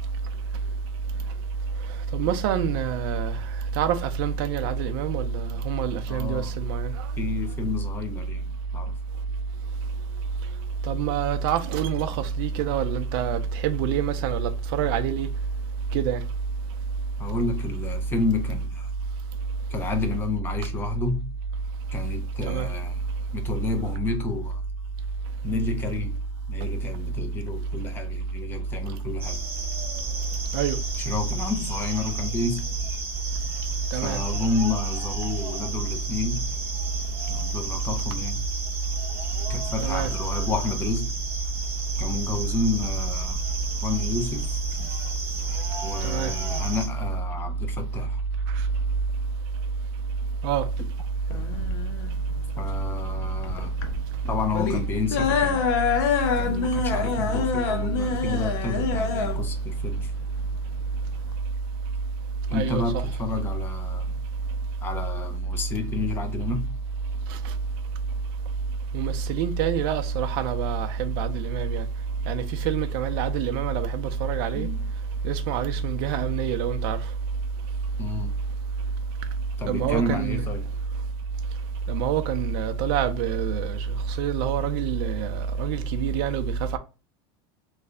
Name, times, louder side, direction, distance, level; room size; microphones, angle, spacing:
voice 1, 2.1-3.4 3.7-7.1 10.8-15.3 15.9-16.2 22.5-22.7 30.5-30.8 33.9-34.2 39.8-40.1 46.0-46.3 50.4-50.7 62.5-62.8 67.3-67.5 68.9-71.9 72.3-74.7 75.2-77.0 79.7-80.4 81.9-83.8 84.2-86.8, right 7 dB, 60° right, 0.6 m, -26 dB
voice 2, 6.0-6.6 7.2-9.0 17.2-18.9 19.7-21.3 21.9-23.0 23.3-24.6 25.4-26.2 26.5-29.4 31.0-32.7 33.9-36.5 37.3-38.4 39.5-41.1 42.0-43.4 43.8-44.6 45.8-48.2 52.6-53.8 54.2-55.6 56.4-60.1 62.5-64.2 64.8-66.7 74.5-74.8 78.0-78.3 79.6-80.7, left 4 dB, 15° left, 0.5 m, -30 dB
sound 1, 29.2-46.9, right 3 dB, 15° right, 0.7 m, -34 dB
sound 2, 51.3-61.3, left 5 dB, 75° left, 0.7 m, -27 dB
3.2 x 2.2 x 3.7 m
supercardioid pair, 160°, 13 cm